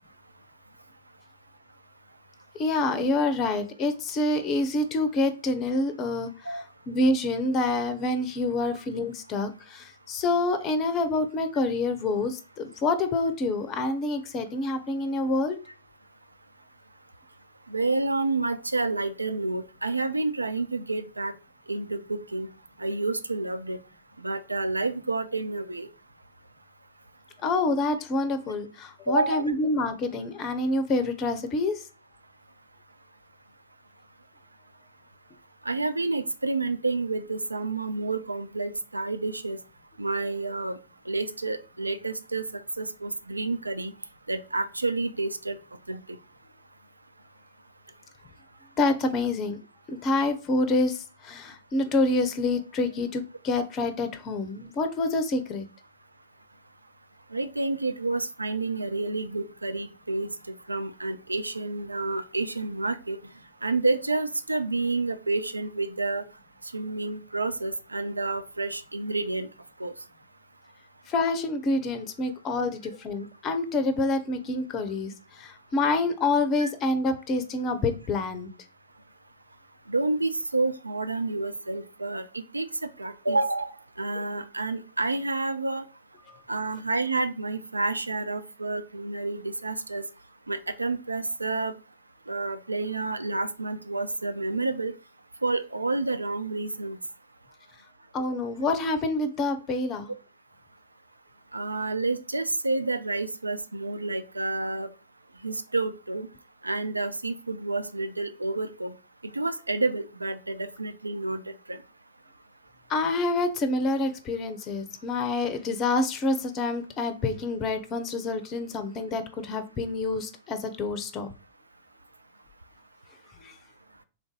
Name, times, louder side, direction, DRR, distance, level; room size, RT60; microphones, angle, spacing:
voice 1, 2.5-15.6 27.4-31.8 48.8-49.6 49.9-55.7 71.1-78.5 98.1-100.1 112.9-121.3 123.4-123.5, left 2 dB, 30° left, 10 dB, 0.6 m, -27 dB
voice 2, 17.7-21.3 21.7-22.5 22.8-23.8 24.2-25.9 29.1-29.4 35.6-39.6 40.0-40.8 41.1-42.5 42.8-43.9 44.3-45.6 45.9-46.2 57.3-63.2 63.6-66.3 66.7-69.5 69.8-69.9 76.6-76.7 79.9-82.7 83.0-83.7 84.0-85.9 86.5-90.0 90.5-91.7 92.3-94.9 95.4-97.0 101.5-104.9 105.4-106.3 106.6-108.9 109.3-111.8, right 3 dB, 85° right, 11 dB, 0.3 m, -29 dB
3.3 x 2.6 x 3.7 m, 0.33 s
figure-of-eight pair, 100°, 0 cm